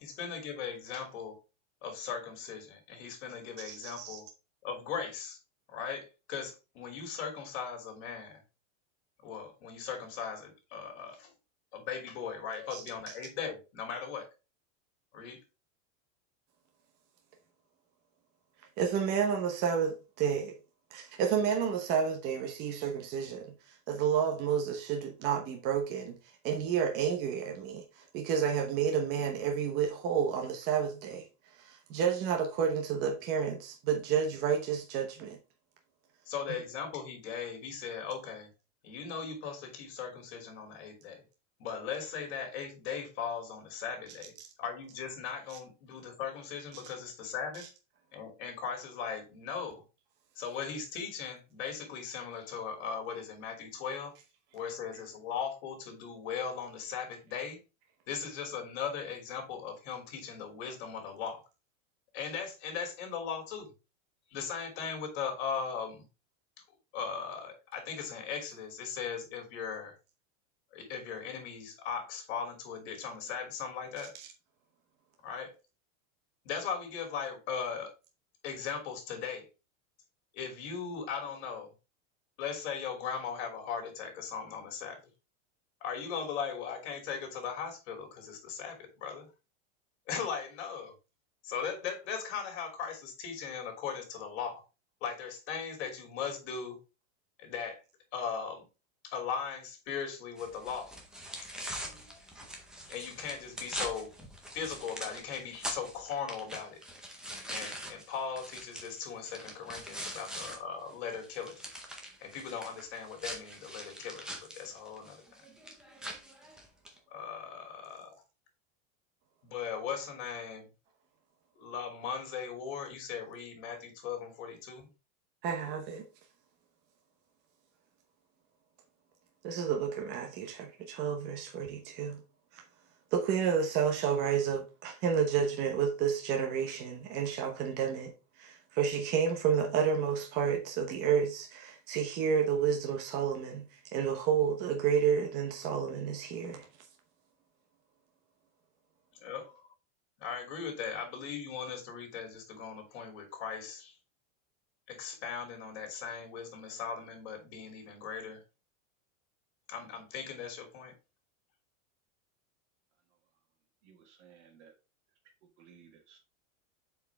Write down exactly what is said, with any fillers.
he's going to give an example of circumcision, and he's going to give an example of grace, right? Because when you circumcise a man, well, when you circumcise a, a, a baby boy, right, it's supposed to be on the eighth day, no matter what. Read. If a man on the Sabbath day, if a man on the Sabbath day receives circumcision, that the law of Moses should not be broken, and ye are angry at me, because I have made a man every whit whole on the Sabbath day. Judge not according to the appearance, but judge righteous judgment. So the example he gave, he said, okay, you know you're supposed to keep circumcision on the eighth day. But let's say that eighth day falls on the Sabbath day. Are you just not going to do the circumcision because it's the Sabbath? And, and Christ is like, no. So what he's teaching, basically similar to, uh, what is it, Matthew twelve, where it says it's lawful to do well on the Sabbath day. This is just another example of him teaching the wisdom of the law. And that's and that's in the law too. The same thing with the, um, uh, I think it's in Exodus. It says if your if your enemy's ox fall into a ditch on the Sabbath, something like that, right? That's why we give like uh, examples today. If you, I don't know, let's say your grandma have a heart attack or something on the Sabbath. Are you going to be like, well, I can't take her to the hospital because it's the Sabbath, brother? Like, no. So that, that that's kind of how Christ is teaching in accordance to the law. Like there's things that you must do that um, align spiritually with the law. And you can't just be so physical about it. You can't be so carnal about it. And, and Paul teaches this too in Second Corinthians about the uh, letter killer. And people don't understand what that means, the letter killer, but that's a whole other thing. Uh, but what's the name? La Monze Ward, you said read Matthew twelve and forty-two? I have it. This is the book of Matthew, chapter twelve, verse forty-two. The queen of the south shall rise up in the judgment with this generation, and shall condemn it. For she came from the uttermost parts of the earth to hear the wisdom of Solomon, and behold, a greater than Solomon is here. Yep. I agree with that. I believe you want us to read that just to go on the point with Christ expounding on that same wisdom as Solomon, but being even greater. I'm, I'm thinking that's your point. I know um, you were saying that people believe that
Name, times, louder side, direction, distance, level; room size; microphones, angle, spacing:
voice 1, 0.0-1.4 1.8-4.3 4.6-5.4 5.7-8.4 9.2-11.3 11.7-14.3 15.1-15.4 36.3-38.5 38.8-41.2 41.6-44.3 44.6-47.7 48.1-49.8 50.3-54.1 54.5-57.6 58.1-61.4 62.1-63.7 64.3-66.0 66.9-69.9 70.7-74.1 75.2-75.5 76.4-77.9 78.4-79.5 80.3-81.7 82.4-85.0 85.8-89.3 90.1-90.9 91.4-94.6 95.0-96.8 97.4-97.8 98.1-98.7 99.0-100.9 101.8-102.2 102.9-104.1 104.5-106.8 107.5-111.7 112.2-115.2 117.1-118.2 119.4-120.7 121.5-124.9 149.2-149.7 150.2-154.0 154.9-158.4 159.7-160.9, left 6 dB, 55° left, 3.0 m, -38 dB
voice 2, 3.6-4.2 12.7-12.8 18.8-20.5 20.9-23.5 23.9-26.2 26.4-27.8 28.1-31.2 31.6-35.4 74.2-74.3 125.4-126.0 129.4-132.2 132.5-132.6 133.1-138.1 138.4-146.7, right 7 dB, 25° right, 0.9 m, -30 dB
sound 1, 100.4-110.6 110.9-117.0, equal, ahead, 0.6 m, -43 dB
voice 3, 163.8-164.7 165.6-166.2, right 7 dB, 65° right, 1.8 m, -58 dB
7.2 x 4.8 x 3.5 m
supercardioid pair, 175°, 38 cm